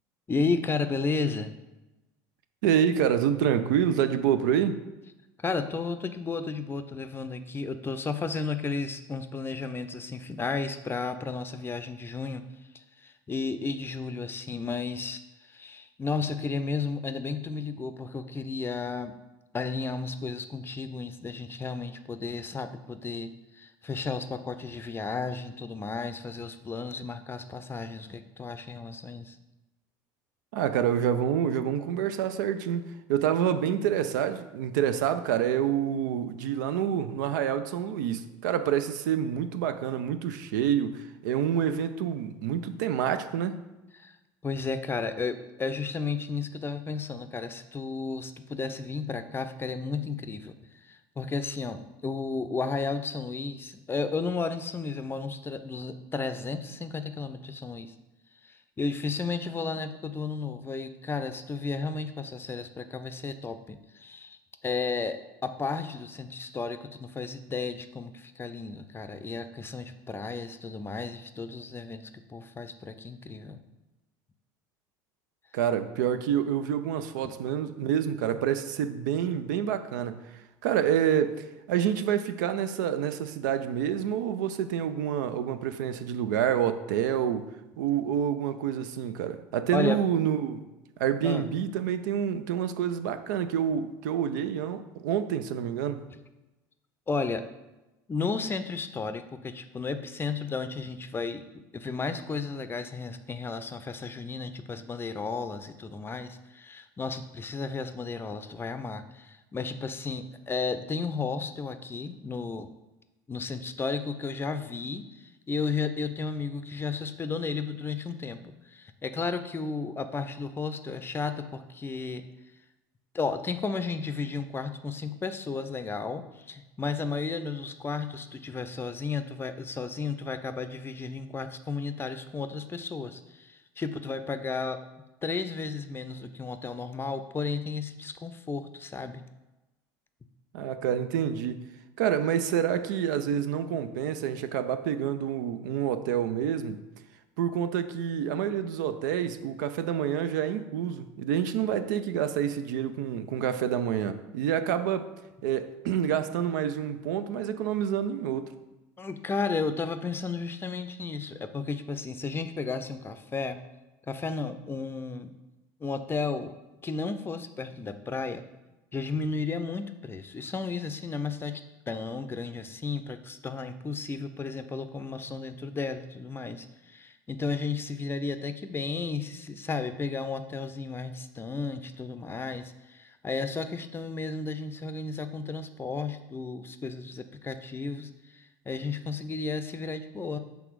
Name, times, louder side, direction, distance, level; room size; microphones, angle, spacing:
voice 1, 0.3-1.5 5.4-19.1 19.5-29.4 43.9-44.2 44.4-50.6 50.8-57.9 58.4-64.4 64.6-73.6 77.2-77.3 89.7-90.0 91.2-91.5 97.1-97.4 98.1-101.4 101.7-112.7 113.3-122.3 123.1-134.8 135.2-139.2 159.0-163.6 164.1-165.3 165.8-166.5 166.8-168.4 168.9-171.6 171.9-190.4, left 4 dB, 25° left, 0.5 m, -33 dB
voice 2, 2.6-4.8 30.5-43.6 75.5-80.2 80.6-87.4 87.8-90.6 91.0-96.0 140.5-141.6 142.0-146.8 147.4-155.1 155.4-158.5, right 9 dB, 85° right, 0.4 m, -27 dB
6.0 x 3.5 x 4.6 m
supercardioid pair, 90°, 10 cm